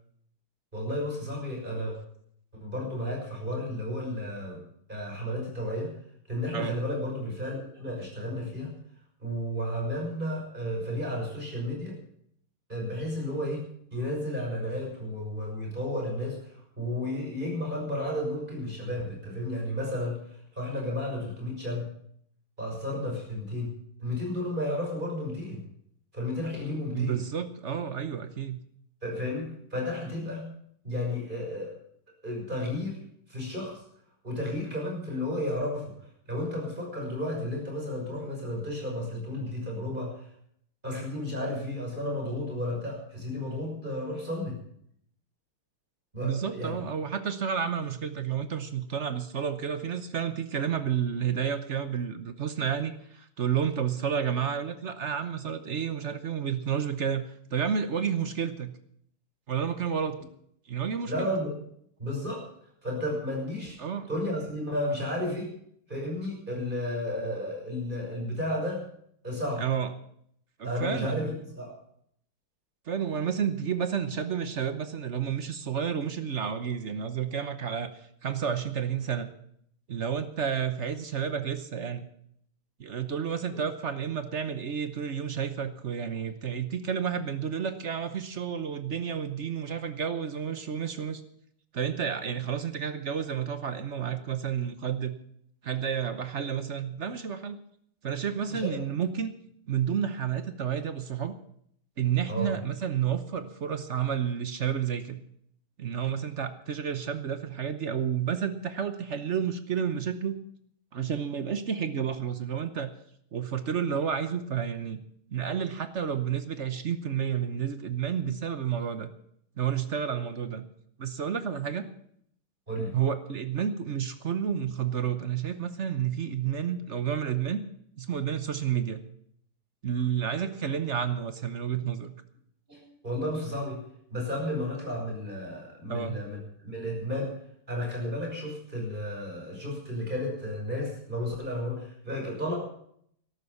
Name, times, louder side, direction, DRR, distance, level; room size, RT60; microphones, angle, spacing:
voice 1, 0.7-1.9 2.5-4.6 4.9-5.9 6.3-8.7 9.2-12.0 12.7-21.9 22.6-23.7 24.0-25.6 26.1-27.2 29.0-30.4 30.8-31.7 32.2-33.0 33.3-33.8 34.2-40.3 40.8-44.6 46.1-46.8 61.1-61.5 62.0-62.4 62.8-63.8 64.1-65.5 65.9-68.8 69.2-69.6 70.6-71.7 98.5-98.7 102.3-102.5 122.7-122.9 132.7-133.8 134.1-137.3 137.7-142.5, left 1 dB, 20° right, -1 dB, 6.3 m, -33 dB
voice 2, 26.9-28.6 46.2-58.8 59.5-60.2 60.7-61.3 63.8-64.1 69.6-69.9 70.6-71.2 72.9-79.3 79.9-82.1 82.8-91.2 91.7-95.2 95.6-97.6 98.0-99.3 99.7-101.3 102.0-105.2 105.8-110.4 110.9-112.9 113.3-115.0 115.3-119.1 119.6-120.7 121.0-121.9 122.9-127.6 128.0-129.0 129.8-132.1 135.9-136.2, right 8 dB, 50° right, 10 dB, 0.9 m, -30 dB
14.0 x 12.0 x 7.1 m, 0.68 s
omnidirectional pair, 2.3 m